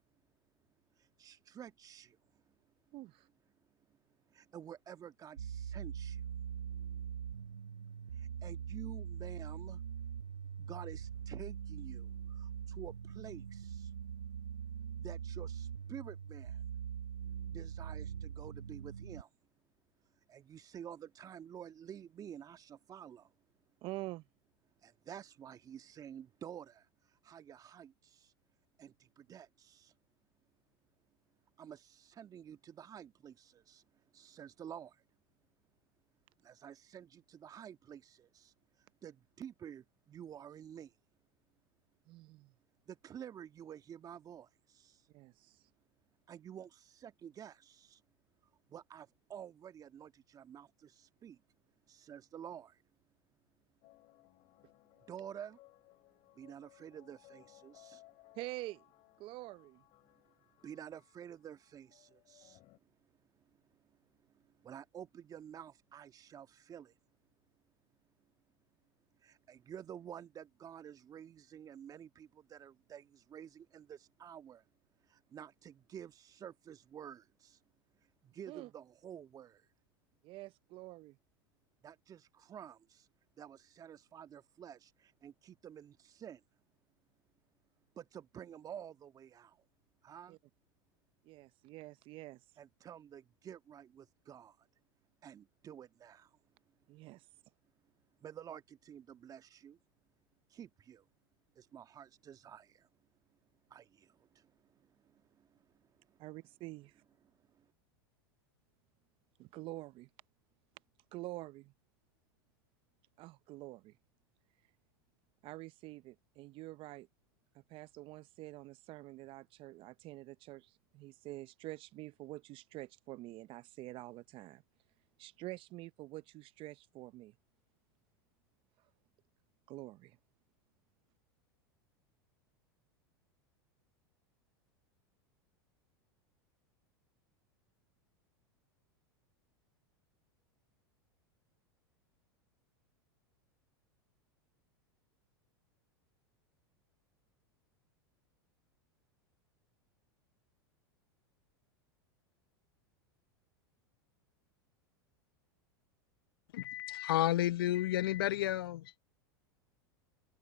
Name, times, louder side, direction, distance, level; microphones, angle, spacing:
voice 1, 1.0-2.2 4.3-6.2 8.1-9.8 10.6-13.9 15.0-16.6 17.5-19.3 20.3-23.3 24.8-28.3 28.8-29.9 31.6-33.8 34.1-35.0 36.4-38.5 39.0-40.9 42.8-45.0 46.3-48.0 48.7-51.4 51.9-52.8 55.1-55.6 56.3-58.0 60.6-62.9 63.4-63.8 64.3-66.9 69.2-74.6 75.1-77.6 78.2-79.7 81.8-83.1 83.4-86.4 87.9-89.6 90.0-90.4 92.6-94.7 95.2-96.4 98.2-99.8 100.5-101.1 101.5-102.9 103.7-106.3 107.2-107.7, right 9 dB, 30° right, 1.6 m, -51 dB
voice 2, 2.9-3.3 23.8-24.2 42.1-42.5 45.1-45.6 58.4-58.8 59.2-59.8 78.5-78.7 80.2-81.2 90.3-90.4 91.2-92.4 96.9-97.2 106.2-106.9 109.4-110.1 111.1-111.7 113.2-113.9 115.4-117.1 117.5-124.6 125.2-127.3 129.7-130.2, right 19 dB, 45° right, 0.8 m, -47 dB
sound 1, 5.4-19.2, right 8 dB, 85° right, 1.1 m, -42 dB
sound 2, 53.8-62.8, left 20 dB, 50° left, 5.6 m, -64 dB
voice 3, 156.5-158.9, left 13 dB, 75° left, 1.0 m, -31 dB
hypercardioid pair, 95°, 13 cm